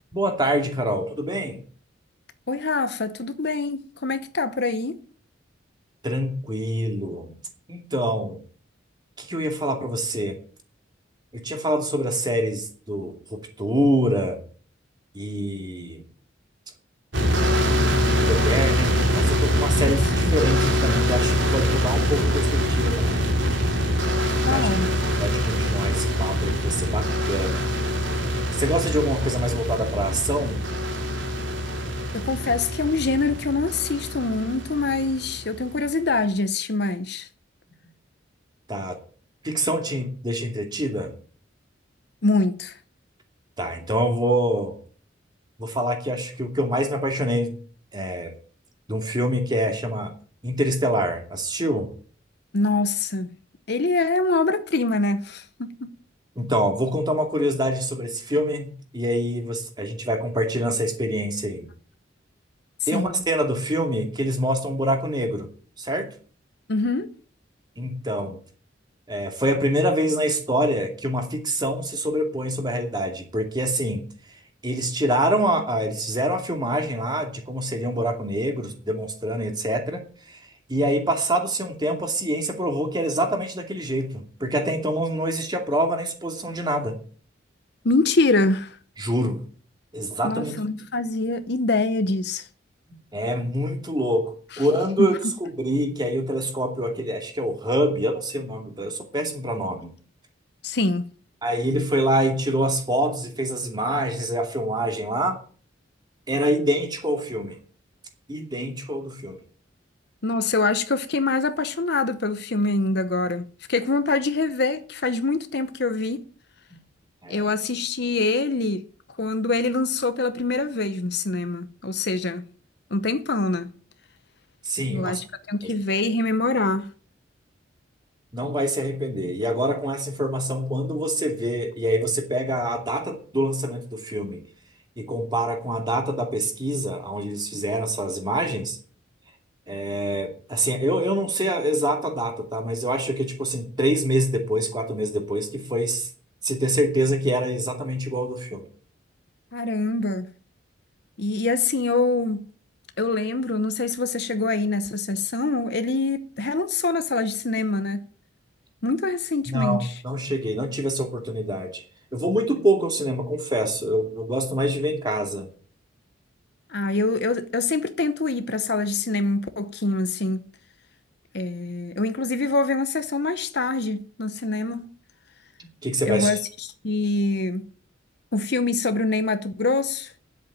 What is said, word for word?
Boa tarde, Carol. Tudo bem? Oi, Rafa, tudo bem? Como é que tá por aí? Tranquilo. Então, o que que eu ia falar para você? Eu tinha falado sobre as séries do Ruptura e The Bear, né? Mas eu tô com uma série diferente também que eu acho que pode mudar um pouco a perspectiva da minha vida. Eu acho que Ah, pode continuar esse papo aí que vai ser bacana. Você gosta de alguma coisa mais voltada para ação? eu confesso que é um gênero que eu não assisto muito, mas eu tenho curiosidade de assistir mais. Tá. Ficção te deixa entretida? Muito. Tá, então eu vou. Vou falar que acho que o que eu mais me apaixonei é de um filme que é chama Interestelar. Assistiu? Nossa, ele é uma obra-prima, né? Então, ó, vou contar uma curiosidade sobre esse filme e aí você- a gente vai compartilhando essa experiência aí. Tem uma Sim. cena do filme que eles mostram um buraco negro, certo? Uhum. Então, é, foi a primeira vez na história que uma ficção se sobrepõe sobre a realidade, porque assim, eles tiraram a, a- eles fizeram a filmagem lá de como seria um buraco negro, demonstrando e etcétera. E aí, passado-se um tempo, a ciência provou que era exatamente daquele jeito. Porque até então não, não existia prova nem suposição de nada. Mentira! Juro. Nossa, eu Exatamente. não fazia ideia disso. É muito louco. Quando eu descobri que aí o telescópio, aquele, acho que é o Hubble, eu não sei o nome, eu sou péssimo para nome. Sim. Aí ele foi lá e tirou as fotos e fez as imagens e a filmagem lá. Era idêntico ao filme. Idêntico ao do filme. Nossa, eu acho que eu fiquei mais apaixonada pelo filme ainda agora. Fiquei com vontade de rever, que faz muito tempo que eu vi. Eu É. assisti ele quando ele lançou pela primeira vez no cinema, ou seja, um tempão, né? Sim, Eu acho nossa. que eu tenho que ver e rememorar. Não vai se arrepender. E agora, com essa informação, quando você vê, e aí você pega a data do lançamento do filme e compara com a data da pesquisa, onde eles fizeram essas imagens, é, assim, eu, eu não sei a exata data, tá? Mas eu acho que, tipo assim, três meses depois, quatro meses depois, que foi se ter certeza que era exatamente igual ao do filme. Caramba! E, e assim, eu, eu lembro, não sei se você chegou aí nessa sessão, ele relançou na sala de cinema, né? Muito Não, recentemente. não cheguei, não tive essa oportunidade. Eu vou muito pouco ao cinema, confesso. Eu, eu gosto mais de ver em casa. Ah, eu, eu, eu sempre tento ir para a sala de cinema um pouquinho, assim. É, eu, inclusive, vou ver uma sessão mais tarde no cinema. O que que você vai Eu vou assistir? assistir um filme sobre o Ney Matogrosso.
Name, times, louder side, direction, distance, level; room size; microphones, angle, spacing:
voice 1, 0.1-1.6 6.0-7.3 7.7-8.4 9.2-10.4 11.3-14.4 15.1-16.1 18.1-23.2 24.5-24.7 25.2-27.7 28.5-30.6 38.7-39.0 39.4-41.1 43.6-44.8 45.6-47.6 47.9-48.3 48.9-50.1 50.4-51.9 56.4-61.7 62.9-65.5 65.8-66.1 67.8-68.4 69.1-74.0 74.6-80.0 80.3-87.0 89.0-89.5 89.9-90.6 93.1-99.9 101.4-105.4 106.3-107.6 108.3-109.4 116.7-116.8 117.2-117.5 124.6-125.2 125.6-125.7 128.3-134.4 135.0-138.8 139.7-146.1 146.4-148.7 159.5-161.8 162.1-165.5 175.6-176.3, equal, 25° right, 2.5 m, -25 dB
voice 2, 2.5-5.0 20.2-20.3 24.4-24.9 32.1-37.3 42.2-42.8 52.5-53.3 53.7-56.0 62.9-63.2 66.7-67.1 87.8-88.8 90.2-92.5 95.0-95.1 100.6-101.0 110.2-116.2 117.3-118.8 119.2-122.5 122.9-123.7 124.9-126.9 149.5-150.3 151.2-152.5 153.0-158.1 158.8-160.0 166.7-170.5 171.3-174.9 176.1-177.6 178.3-180.1, left 3 dB, 60° left, 0.8 m, -24 dB
sound 1, 17.1-35.8, equal, 80° right, 2.8 m, -24 dB
10.0 x 7.9 x 8.9 m
head